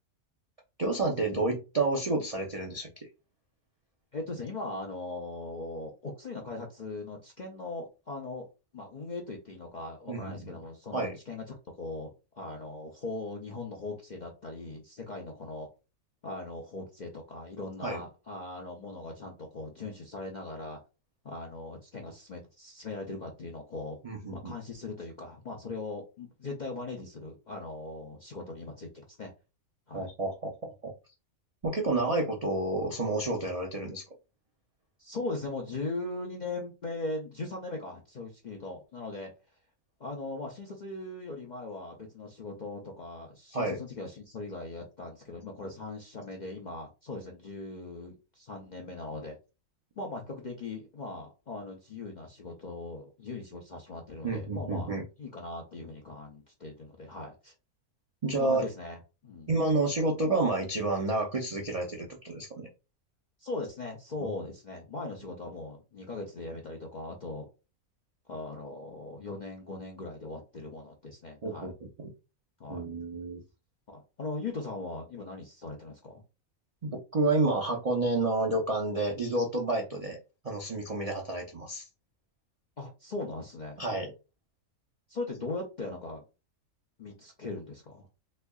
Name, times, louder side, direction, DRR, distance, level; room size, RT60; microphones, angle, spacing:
voice 1, 0.8-3.1 10.1-10.6 10.9-11.2 17.8-18.0 24.0-24.5 29.9-30.9 31.6-34.0 43.5-43.8 54.2-55.0 58.2-58.6 59.5-62.7 64.2-64.3 71.4-71.7 72.7-73.4 76.8-80.2 80.4-81.8 83.8-84.1, right 2 dB, 60° right, -1 dB, 0.3 m, -30 dB
voice 2, 4.1-8.5 8.7-12.1 12.4-15.7 16.2-20.8 21.2-24.0 24.3-29.3 29.9-30.1 35.0-39.3 40.0-49.4 50.0-54.9 55.2-57.5 58.3-59.5 63.4-67.5 68.3-71.7 72.6-72.9 73.9-76.2 82.8-83.8 85.1-86.2 87.0-88.1, left 2 dB, 55° left, 1 dB, 0.5 m, -39 dB
3.6 x 3.2 x 2.3 m, 0.30 s
omnidirectional pair, 1.5 m